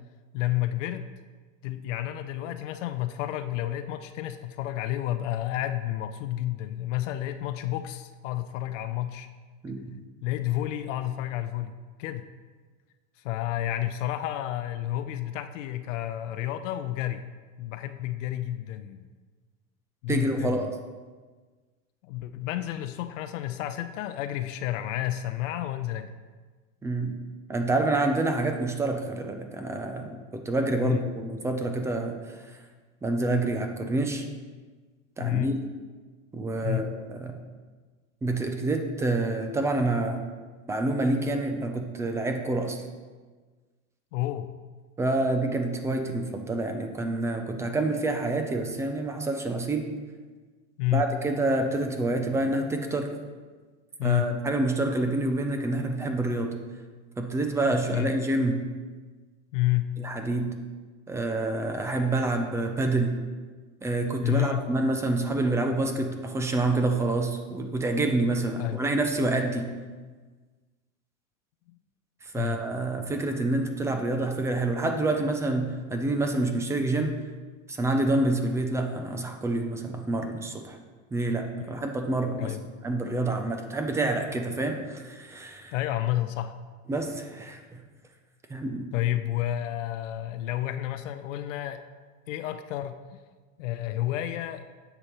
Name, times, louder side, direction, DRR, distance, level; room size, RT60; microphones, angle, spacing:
voice 1, 0.3-1.0 1.6-9.3 10.2-11.7 12.0-12.2 13.2-17.2 17.6-19.1 20.0-20.7 22.0-26.1 30.8-31.0 35.2-35.6 36.6-36.9 44.1-44.5 50.8-51.0 54.0-54.3 57.9-58.1 59.5-59.9 64.2-64.7 68.6-68.8 72.3-72.6 81.6-81.8 82.4-82.6 85.7-86.5 88.9-91.8 92.3-93.0 93.6-94.6, left 14 dB, 75° left, 9 dB, 0.6 m, -30 dB
voice 2, 20.1-20.8 26.8-27.1 27.5-32.4 33.0-34.2 35.2-35.6 36.3-37.4 38.2-40.2 40.7-42.8 45.0-49.9 50.9-53.1 54.0-56.5 57.2-58.6 60.0-60.5 61.1-63.2 63.8-69.7 72.2-77.1 77.7-80.8 81.1-82.6 82.8-85.8 86.9-87.8 88.5-88.9, right 2 dB, 10° right, 5 dB, 0.4 m, -27 dB
9.8 x 7.0 x 3.0 m, 1.4 s
supercardioid pair, 145°, 38 cm